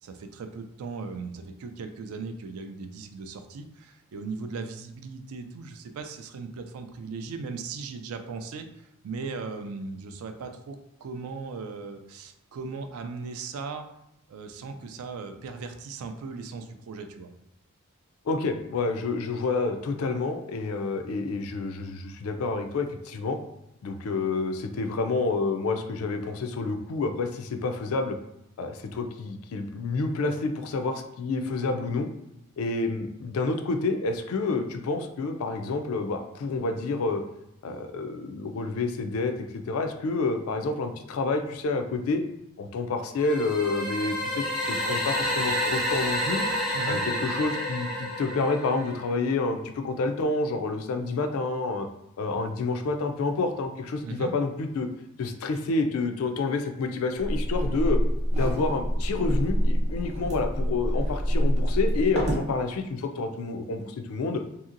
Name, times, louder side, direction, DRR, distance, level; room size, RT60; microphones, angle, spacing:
voice 1, 0.0-13.9 14.3-17.3 46.7-47.0 54.0-54.3, right 4 dB, 80° right, 7 dB, 0.3 m, -38 dB
voice 2, 18.3-23.4 23.8-28.2 28.6-32.1 32.6-37.2 37.6-42.2 42.6-46.4 46.9-51.9 52.2-54.9 55.2-58.0 58.3-64.4, left 3 dB, 75° left, 6 dB, 0.3 m, -29 dB
sound 1, 43.2-49.1, equal, ahead, 0.4 m, -29 dB
sound 2, 57.2-62.5, equal, 30° right, 0.7 m, -26 dB
2.8 x 2.8 x 2.5 m, 0.81 s
head